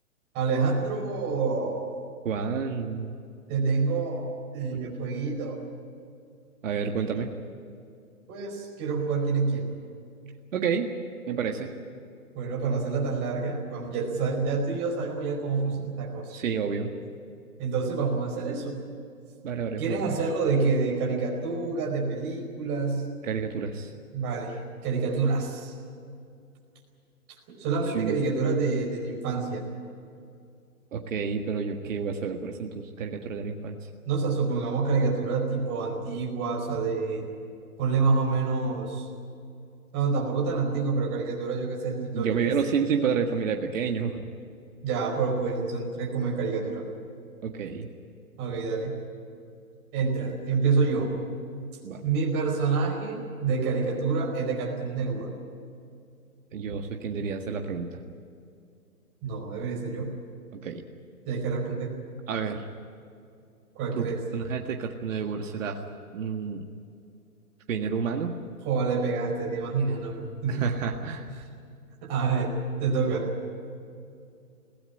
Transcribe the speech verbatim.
Juan, te tengo eh, jueguito. a ver, cuéntame. Pues quiero jugar quién es quién. Ok, me parece. Bueno, para no hacerla tan larga, vamos, ya, sa- ya tú y yo sabemos ya cómo funciona esta cosa. Sí, obvio. Entonces vamos a hacer eso. Vale, vale, ¿Quieres juguemos. hacerlo de qué? ¿De caricaturas, de películas? Caricaturas. Vale, caricaturas. Solamente Sí. caricaturas de, de la infancia. Ok, pero yo qué voy a saber cuáles son tus caricaturas de la infancia. No sé, supongamos caricaturas tipo antiguas, o sea, de... Ponle más o menos... No, tampoco tan antiguas, pero caricaturas, yo qué sé, estilo, Yo yo qué veía los sé. Simpsons Padre de Familia de pequeño. Ya, pero pues son tres como en caricatura. Ok, Ok, dale. Entra, empiezo yo. va. Mi personaje de caricatura es de Cartoon Network. Yo soy quien debería hacer la pregunta. No, debe ser yo. Ok. Tienes que responder. A ver, ¿Cuál ¿tu crees? personaje de Cartoon Network será un género humano? Joder, le pegaste, te imaginas, ¿no? A ver, te toca.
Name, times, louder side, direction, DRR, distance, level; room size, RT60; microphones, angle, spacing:
voice 1, 0.3-1.9 3.5-4.3 4.5-5.6 8.3-9.7 12.3-16.3 17.6-18.8 19.8-23.1 24.1-25.7 27.6-29.6 34.0-37.3 37.8-39.1 39.9-42.4 44.8-46.8 48.4-49.0 49.9-51.1 52.0-55.3 59.2-60.1 61.2-61.9 63.7-64.2 68.6-70.8 72.0-73.3, right 4 dB, 25° right, -1 dB, 4.9 m, -27 dB
voice 2, 2.3-3.1 6.6-7.3 10.5-10.9 11.3-11.7 16.3-16.9 19.4-20.1 23.2-23.9 27.9-28.2 30.9-33.8 42.1-44.2 47.4-47.9 51.8-52.0 56.5-58.0 60.6-60.8 62.3-62.7 64.0-64.1 64.3-65.8 66.1-66.6 67.7-68.4 70.5-71.4, right 6 dB, 60° right, 2 dB, 1.8 m, -29 dB
22.0 x 17.5 x 9.8 m, 2.4 s
hypercardioid pair, 150°, 44 cm